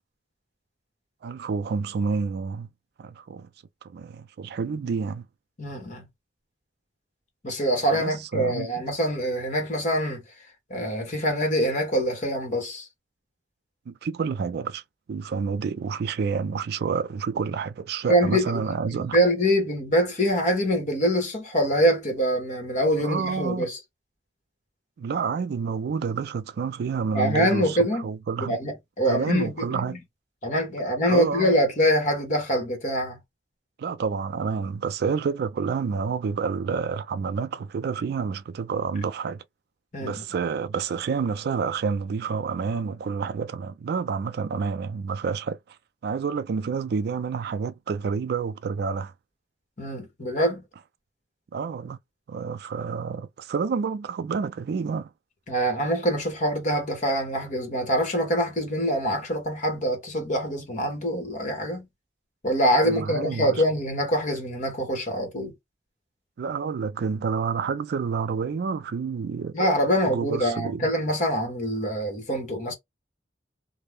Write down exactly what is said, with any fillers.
ألف وخمسمية، ألف وستمية في الحدود دي يعني. مم. بس الأسعار هناك بس آه، يعني مثلا هناك مثلا آه، في فنادق هناك ولا خيام بس؟ في كل حاجة يا باشا، في فنادق وفي خيام وفي شقق وفي كل حاجة. الشقة الخيام دي مثلا أنا عايز أقول الخيام دي بنبات فيها عادي من بالليل للصبح، ولا هي بتبقى من من أول يوم لآخره آه بس؟ لا عادي موجودة يا باشا، تنام فيها من الليل أمان للصبح وكده؟ وكل حاجة. وأمان أمان وأمان وكل وكده؟ حاجة. أمان أمان اه وكده، اه ولا هتلاقي حد دخل بتاع؟ لا طبعا امان، بس هي الفكره كلها ان هو بيبقى ال- الحمامات وكده فيها مش بتبقى انضف حاجه. مم. بس بس الخيام نفسها لا، الخيام نظيفه وامان وكل حاجه تمام. ده ده عامه امان يعني ما فيهاش حاجه. انا عايز اقول لك ان في ناس بيضيع منها حاجات غريبه وبترجع لها. مم. بجد؟ اه والله. ف بس لازم برضه تاخد بالك اكيد يعني. آه، أنا ممكن أشوف حوار الدهب ده فعلا وأحجز. ما تعرفش مكان أحجز منه، أو معكش رقم حد أتصل بيه أحجز من عنده ولا أي حاجة؟ ولا عادي ممكن معايا أروح يا على طول باشا. من هناك وأحجز من هناك وأخش على طول؟ لا اقول لك، انت لو على حجز العربيه في لا العربية جو موجودة، باص أنا بي- بتكلم مثلا عن ال- الفندق مثلا.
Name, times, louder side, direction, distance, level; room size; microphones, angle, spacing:
voice 1, 1.2-2.7 3.0-3.5 3.8-5.3 7.9-8.7 13.9-14.8 15.1-19.2 23.0-23.7 25.0-28.6 29.1-30.0 31.1-31.5 33.8-39.4 40.0-45.8 46.0-49.1 51.5-52.0 52.3-55.1 62.8-63.6 66.4-69.5 70.1-70.9, right 5 dB, 60° right, 0.3 m, -29 dB
voice 2, 5.6-6.1 7.4-10.2 10.7-12.9 18.1-18.5 18.9-23.8 27.1-28.1 28.5-30.0 30.4-33.2 39.9-40.2 49.8-50.6 55.5-61.9 62.4-65.5 69.5-72.7, equal, 45° left, 1.2 m, -24 dB
2.6 x 2.0 x 3.3 m
head